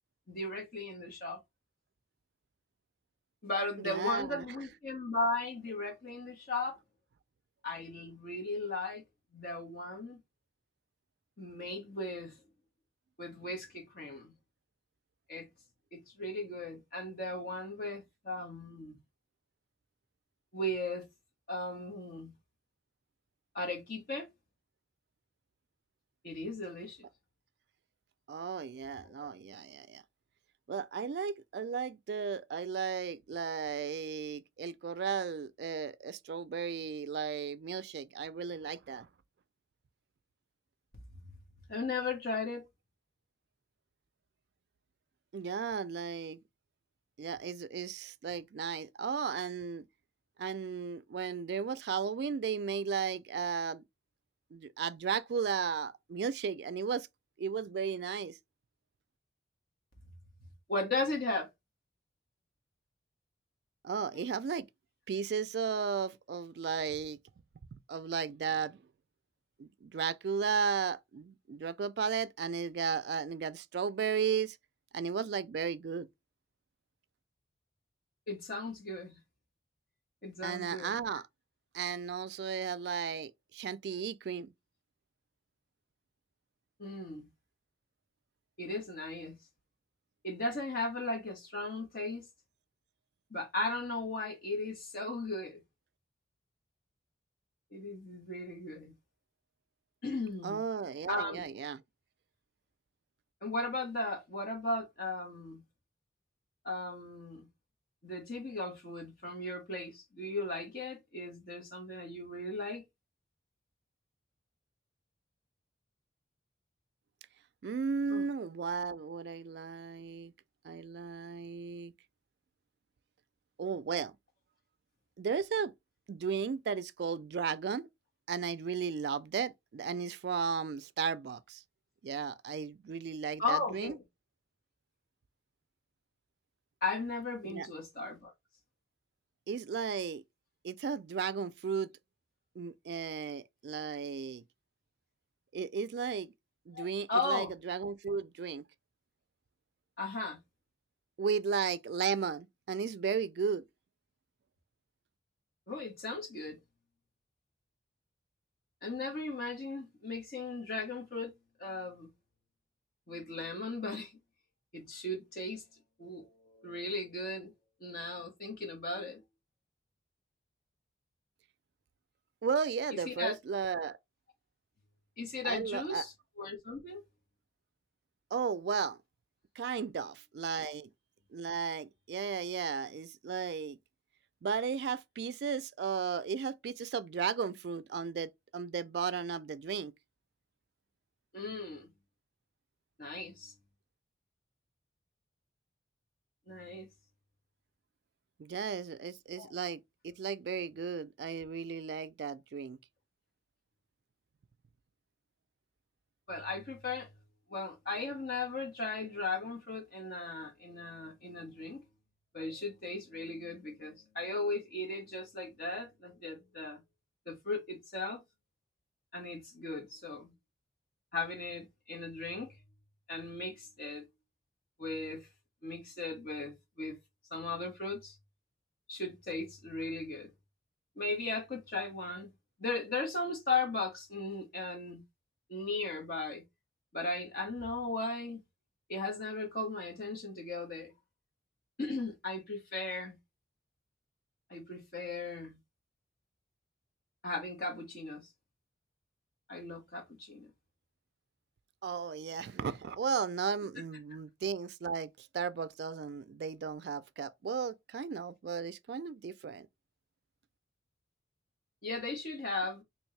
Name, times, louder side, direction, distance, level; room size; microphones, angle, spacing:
voice 1, 0.3-1.4 3.4-6.8 7.6-9.0 9.3-10.2 11.4-12.3 13.2-14.3 15.3-15.5 15.9-19.0 20.5-21.1 21.5-22.3 23.5-24.3 26.2-27.0 41.2-41.3 41.7-42.6 60.7-61.5 78.3-79.2 80.2-80.9 86.8-87.3 88.6-89.4 90.2-92.2 93.3-95.6 97.7-98.9 100.0-100.6 101.1-101.4 103.4-105.6 106.6-107.5 108.0-112.8 118.1-118.3 133.4-133.9 136.8-138.3 146.7-147.5 150.0-150.4 155.7-156.6 158.8-161.3 161.6-162.1 163.1-164.1 164.7-165.6 166.0-167.5 167.8-169.2 173.0-173.3 175.2-177.0 180.6-180.7 191.3-191.9 193.0-193.5 196.5-196.9 199.4-199.5 206.3-207.1 207.5-211.8 212.3-216.8 217.3-218.2 219.1-220.3 221.1-222.6 223.1-224.0 224.8-225.3 225.6-226.9 227.3-228.1 228.9-230.3 231.0-232.3 232.6-235.0 235.5-236.4 236.9-238.4 238.9-240.9 241.8-243.2 244.5-245.6 247.2-248.2 249.5-250.5 261.8-262.8, left 2 dB, 55° left, 1.2 m, -37 dB
voice 2, 3.8-4.5 28.3-30.0 30.7-39.1 45.3-46.4 47.2-49.9 50.4-53.8 54.5-57.1 57.4-58.4 63.8-64.7 65.1-67.2 67.9-68.8 69.6-74.6 74.9-76.1 80.4-81.2 81.7-84.5 100.4-101.8 117.6-120.3 120.6-121.9 123.6-124.1 125.2-125.7 126.1-127.9 128.3-131.6 132.0-134.0 137.4-137.7 139.5-140.2 140.6-141.9 142.6-144.4 145.5-146.3 146.7-148.6 151.2-153.6 172.4-174.0 175.4-176.0 178.3-179.0 179.6-180.9 181.3-183.8 184.4-189.9 198.4-202.8 251.8-259.7, right 6 dB, 60° right, 0.3 m, -35 dB
3.5 x 3.0 x 3.1 m
head